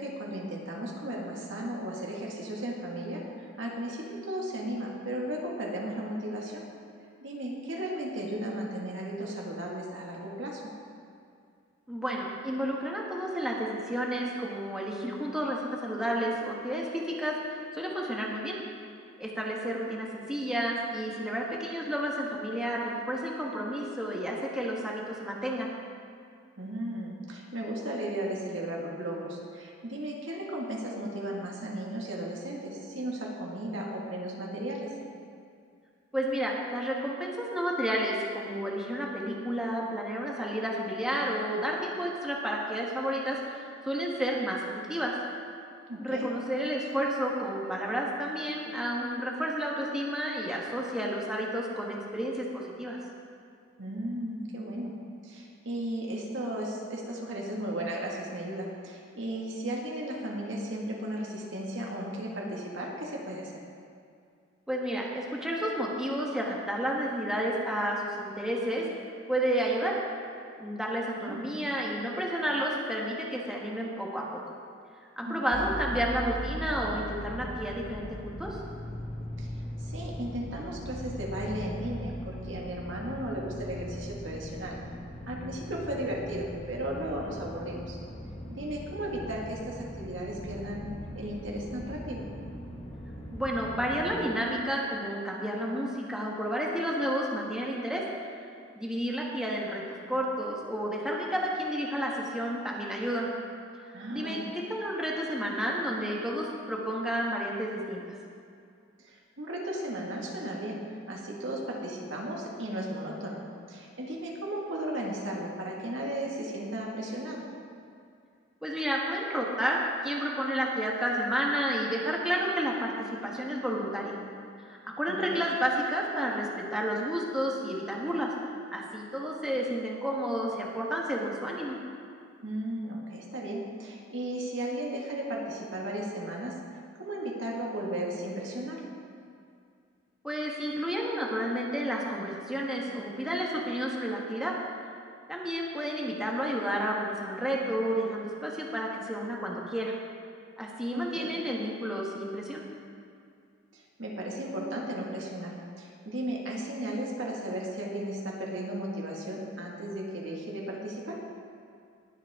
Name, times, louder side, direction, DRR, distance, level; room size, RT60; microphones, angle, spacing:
voice 1, 0.0-6.7 7.2-10.6 26.6-34.9 45.9-46.3 53.8-54.9 55.2-63.6 71.2-71.5 75.3-75.7 79.4-79.5 79.8-84.8 85.3-88.0 88.5-90.9 91.2-92.3 103.9-104.5 109.0-110.8 111.1-113.4 113.7-117.4 125.1-125.4 132.4-136.6 137.0-138.8 150.9-151.6 153.7-161.2, right 1 dB, 70° right, -2 dB, 1.9 m, -35 dB
voice 2, 11.9-18.6 19.2-25.7 36.1-43.6 43.9-45.1 46.0-53.0 64.7-68.8 69.3-70.0 70.6-74.2 75.2-78.6 93.3-98.0 98.8-99.8 100.1-103.3 104.1-108.2 118.6-124.1 124.6-128.3 128.7-131.8 140.2-144.5 145.3-149.9 150.6-152.6, equal, 5° right, -3 dB, 1.3 m, -31 dB
sound 1, 75.5-94.1, equal, 35° left, 1.1 m, -39 dB
20.0 x 7.8 x 3.6 m, 2.3 s
head